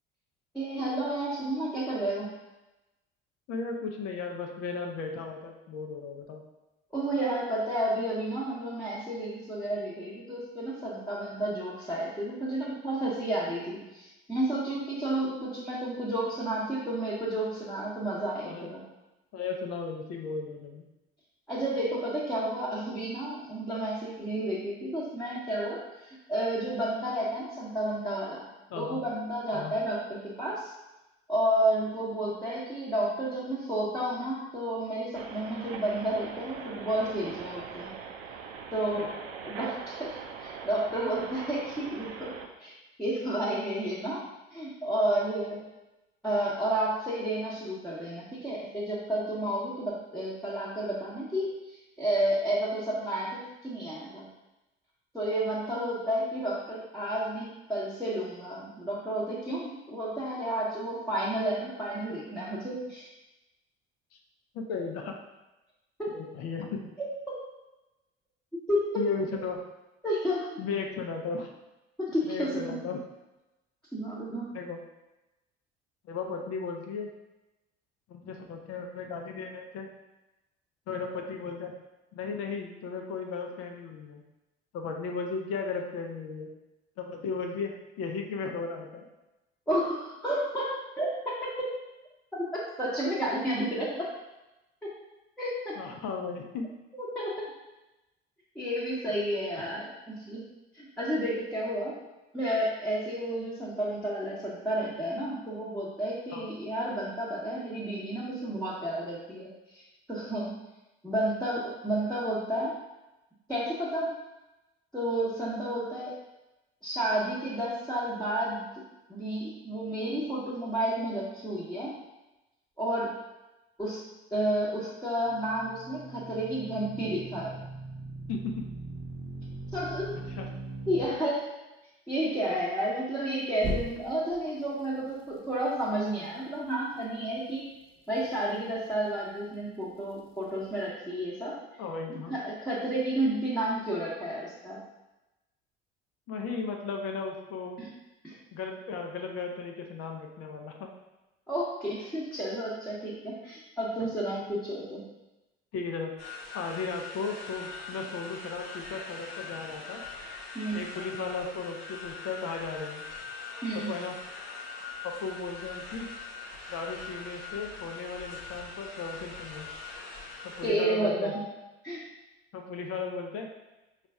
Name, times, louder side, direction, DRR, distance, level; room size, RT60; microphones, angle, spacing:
voice 1, 0.5-2.3 6.9-18.8 21.5-28.4 28.7-30.7 31.3-37.9 38.7-39.1 39.4-42.3 42.6-42.7 43.0-44.2 44.5-45.6 46.2-51.6 52.0-54.3 55.1-63.1 66.0-66.1 67.3-67.4 68.7-69.0 70.0-70.5 72.0-72.6 73.9-74.5 89.7-91.5 92.3-94.1 94.8-94.9 95.4-95.7 96.9-97.5 98.5-100.4 100.7-101.9 102.3-109.8 110.1-110.6 111.0-112.8 113.5-114.1 114.9-116.1 116.8-118.7 119.1-121.9 122.8-123.1 123.8-124.0 124.3-127.6 129.7-130.2 130.9-131.4 132.1-137.7 138.1-141.6 142.3-144.8 147.8-147.9 148.2-148.3 151.5-155.0 160.5-160.8 163.6-163.9 170.6-171.4 171.8-172.0, right 1 dB, 5° left, -9 dB, 1.0 m, -31 dB
voice 2, 3.5-6.4 18.4-18.8 19.3-20.8 28.7-29.0 29.5-29.7 38.9-39.1 64.5-65.2 66.1-66.9 69.0-69.6 70.6-71.5 72.3-73.0 74.5-74.8 76.1-77.1 78.1-79.9 80.9-81.7 82.1-84.2 84.7-86.5 87.0-87.7 88.0-89.0 95.8-96.7 99.6-99.7 106.3-106.5 128.3-128.7 130.4-130.5 141.8-142.4 146.3-147.8 148.5-150.9 155.7-156.1 156.5-160.0 160.7-163.1 163.7-164.1 165.0-166.1 166.7-169.7 170.4-171.3 172.5-173.5, left 4 dB, 50° left, 3 dB, 0.7 m, -35 dB
sound 1, 35.1-42.5, right 6 dB, 70° right, 0.5 m, -42 dB
sound 2, 125.3-131.1 133.6-134.3, right 1 dB, 15° right, 0.7 m, -39 dB
sound 3, 156.2-170.7, left 4 dB, 70° left, 1.0 m, -42 dB
5.0 x 2.4 x 3.4 m, 1.0 s
figure-of-eight pair, 65°, 32 cm